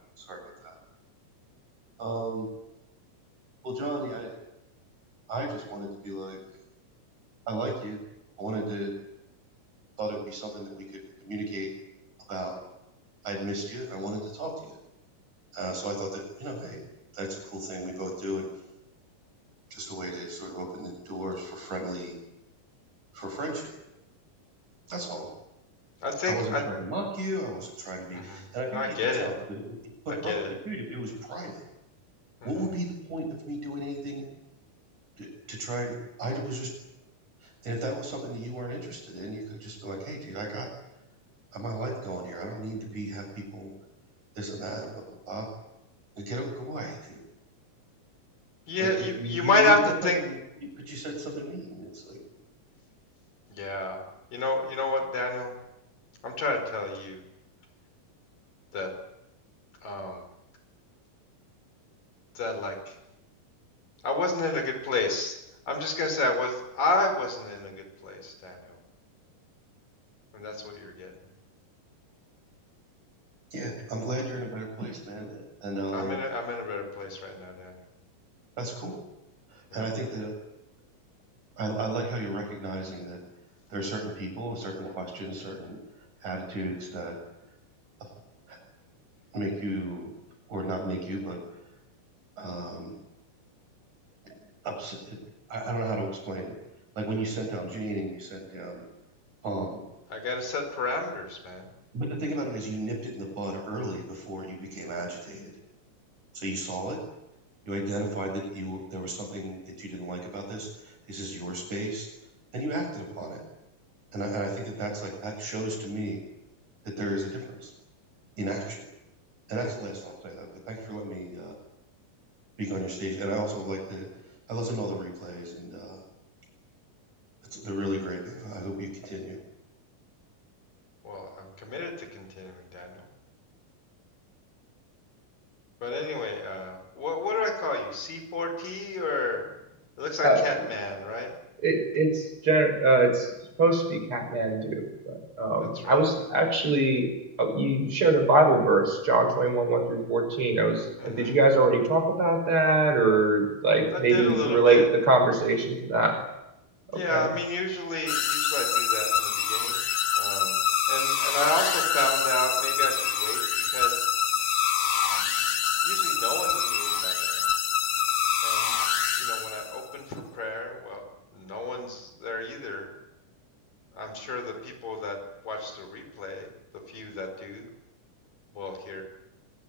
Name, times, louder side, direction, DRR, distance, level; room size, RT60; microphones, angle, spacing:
voice 1, 0.2-0.8 2.0-2.5 3.6-4.3 5.3-6.4 7.5-8.0 8.4-8.9 10.0-11.7 12.3-12.6 13.2-14.8 15.5-16.8 17.1-18.5 19.7-22.2 23.1-23.7 24.9-25.3 26.3-29.8 30.1-30.4 30.7-31.7 32.4-34.3 35.2-36.7 37.4-40.7 41.5-43.7 44.4-44.9 45.3-45.5 46.2-47.2 48.8-49.8 50.0-52.2 73.5-76.2 78.6-79.0 79.5-80.3 81.6-83.2 83.7-87.2 88.0-88.1 88.5-88.6 89.3-90.1 90.5-91.6 92.4-93.0 94.2-94.4 94.6-95.2 95.5-96.6 97.0-98.8 99.4-99.8 101.9-105.5 106.3-107.0 107.7-112.1 112.5-113.4 114.1-116.2 116.8-117.7 118.4-118.8 119.5-121.6 122.6-124.1 124.5-126.0 127.5-129.4, right 1 dB, 60° right, 3 dB, 8.9 m, -34 dB
voice 2, 26.0-26.6 28.1-28.4 28.7-29.3 30.1-30.5 32.4-32.7 48.7-50.2 50.5-50.6 53.5-54.0 54.3-55.5 56.2-57.2 58.7-58.9 59.8-60.2 62.3-63.0 64.0-65.4 65.7-67.7 68.0-68.8 70.3-71.1 75.9-77.8 79.7-80.0 100.1-101.7 119.6-119.7 131.0-133.1 135.8-139.4 140.0-141.3 145.6-146.1 151.0-151.4 153.9-154.9 156.9-159.8 160.2-160.6 160.9-163.4 163.7-164.1 165.8-167.5 168.4-168.8 169.2-171.0 171.3-172.9 173.9-175.2 175.4-176.5 176.9-177.7 178.5-179.0, left 2 dB, 80° left, 6 dB, 6.9 m, -30 dB
voice 3, 141.6-143.3 143.6-147.1 147.4-156.2 156.9-157.3, right 2 dB, 40° right, 6 dB, 6.3 m, -23 dB
sound 1, 158.1-169.9, left 9 dB, 60° left, 1.8 m, -26 dB
25.5 x 21.5 x 9.9 m, 0.89 s
omnidirectional pair, 3.9 m